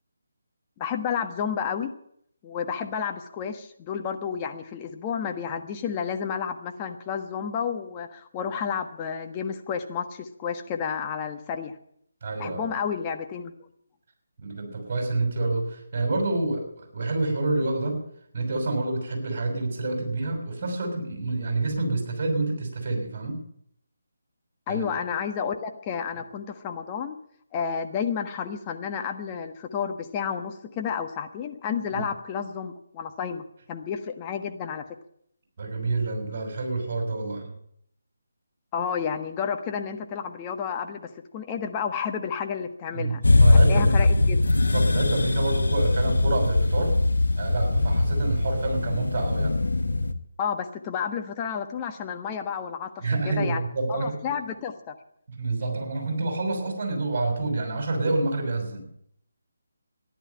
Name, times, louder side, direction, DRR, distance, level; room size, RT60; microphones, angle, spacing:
voice 1, 0.8-2.0 2.4-11.7 12.4-13.5 24.7-27.2 27.5-34.8 38.7-43.2 43.7-44.4 50.4-53.6 53.9-54.9, left 7 dB, 20° left, 5 dB, 1.4 m, -31 dB
voice 2, 12.2-12.7 14.4-18.0 18.3-23.4 24.7-24.8 31.9-32.0 35.6-37.5 42.9-44.0 44.5-47.0 47.4-49.5 53.0-54.1 55.3-58.9, right 2 dB, 40° right, 3 dB, 6.3 m, -28 dB
sound 1, 43.2-50.1, left 2 dB, 75° left, 1.4 m, -21 dB
14.0 x 11.0 x 8.9 m, 0.70 s
figure-of-eight pair, 155°, 0 cm